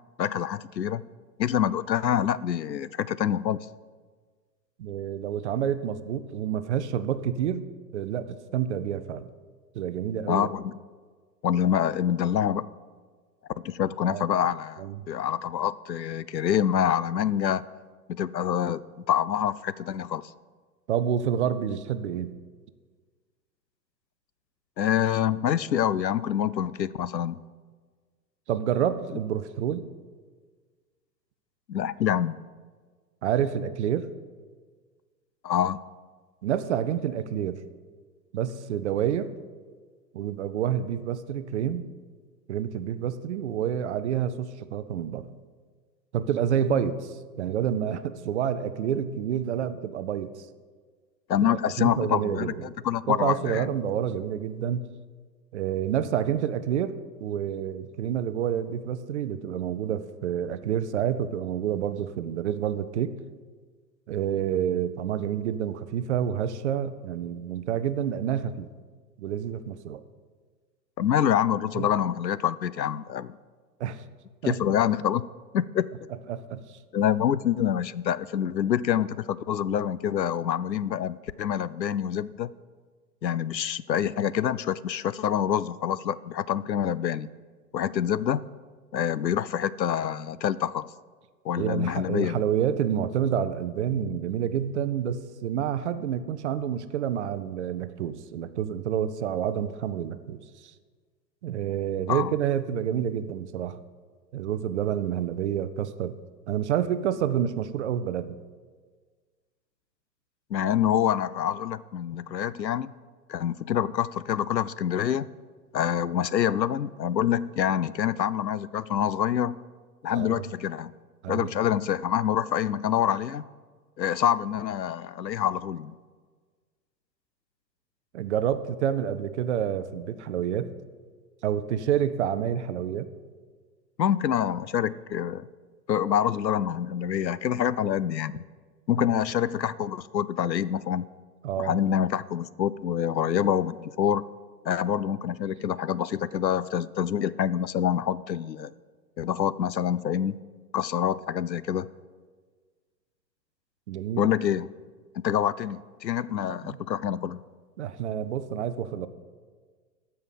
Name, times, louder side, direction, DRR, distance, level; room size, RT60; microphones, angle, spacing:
voice 1, 0.2-1.0 1.4-3.7 10.3-10.7 11.4-12.7 13.6-17.7 18.1-20.3 24.8-27.4 31.7-32.4 35.4-35.8 51.3-53.7 71.0-73.3 74.4-75.3 75.5-75.9 76.9-82.5 83.2-87.3 87.7-88.4 88.9-90.9 91.4-92.4 102.1-102.4 110.5-112.9 113.3-115.3 115.7-119.6 120.0-120.9 121.3-123.4 124.0-125.9 134.0-135.5 135.9-138.4 138.9-141.1 141.6-144.2 144.6-148.7 149.2-150.4 150.7-151.9 154.2-154.7 155.2-157.4, left 10 dB, 90° left, 18 dB, 0.6 m, -26 dB
voice 2, 4.8-7.7 7.9-9.3 9.7-10.5 14.0-14.3 14.8-15.0 20.9-22.4 28.5-29.9 33.2-34.1 36.4-37.6 38.3-39.3 40.1-41.9 42.5-45.3 46.1-50.3 51.4-52.5 53.1-54.8 55.5-63.2 64.1-68.7 69.2-70.0 71.7-71.9 73.8-74.0 74.4-74.6 76.3-76.8 91.6-100.7 101.4-103.8 104.3-106.2 106.5-108.4 120.1-120.5 121.2-121.5 128.1-130.7 131.4-133.1 141.4-141.8 153.9-154.3 156.5-156.8 157.8-159.1, right 9 dB, 45° right, 13 dB, 0.6 m, -28 dB
13.5 x 5.7 x 6.6 m, 1.5 s
figure-of-eight pair, 110°, 49 cm